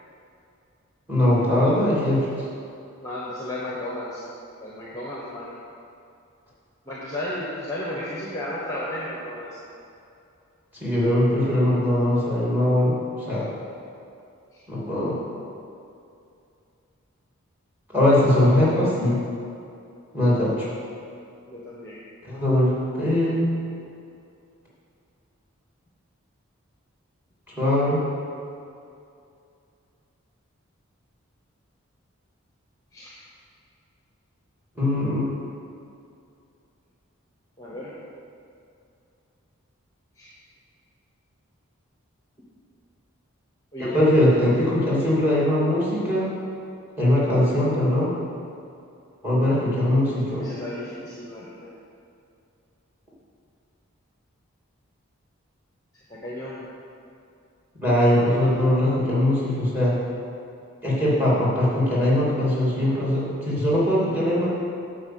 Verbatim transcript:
No, prawda? Jakie newshots? No, entonces la de McDonald's. La de McDonald's, man. Man, ¿tú sabes, tú sabes lo beneficios que dan los trabajadores en McDonald's? Sí, yo creo que prefiero McDonald's. Ahí no, o sea, no puedo. A ver, si son jefas, sí. No hay cacho. Yo también. A ver, eh. Chao. Mm. A ver. ¿Qué Oye, prefieres? ¿Tener que escuchar siempre la misma música, la misma canción, perdón? O volver a escuchar música. esa está difícil, marica. Se está cañón. Nah, yo prefiero no volver a escuchar música. O sea, es que para escuchar la misma canción siempre, o sea, si solo puedo escuchar la misma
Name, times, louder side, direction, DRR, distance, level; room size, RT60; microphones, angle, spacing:
voice 1, 1.1-2.5 10.8-13.0 13.3-13.5 14.7-15.2 17.9-19.2 20.1-20.7 22.2-23.5 27.6-28.0 34.8-35.4 43.8-46.3 47.0-48.2 49.2-50.6 57.8-60.0 60.8-64.5, left 1 dB, 10° right, -7 dB, 2.5 m, -21 dB
voice 2, 3.0-4.2 4.6-5.5 6.8-9.5 14.5-14.6 21.5-22.0 32.9-33.1 37.6-37.9 40.2-40.3 43.7-44.0 50.4-51.7 56.1-56.6, left 1 dB, 15° left, -6 dB, 1.1 m, -33 dB
8.9 x 5.2 x 7.7 m, 2.6 s
head